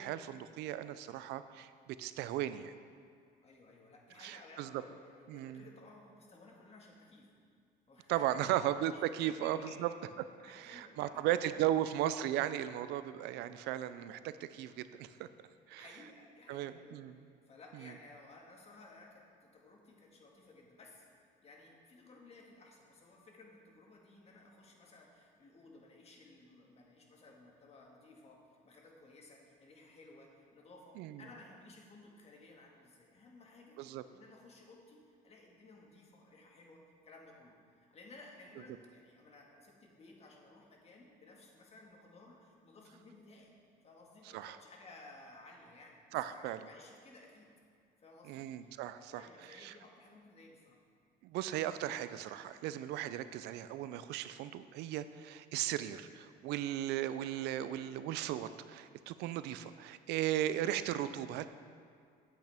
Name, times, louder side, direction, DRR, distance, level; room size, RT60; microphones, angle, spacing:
voice 1, 0.0-2.7 4.2-4.7 5.3-5.6 8.1-9.9 10.4-15.3 15.7-15.8 16.5-17.2 31.0-31.2 33.8-34.0 44.3-44.6 46.1-46.6 48.2-49.3 49.6-49.7 51.2-61.5, right 12 dB, 85° right, 13 dB, 0.4 m, -36 dB
voice 2, 3.3-7.3 7.9-8.6 9.2-9.8 10.5-11.8 15.8-17.0 17.4-21.1 21.4-33.8 34.1-43.5 43.8-47.5 48.0-50.8, left 2 dB, 40° left, 0 dB, 1.6 m, -57 dB
9.0 x 8.1 x 3.5 m, 2.3 s
cardioid pair, 110°, 17 cm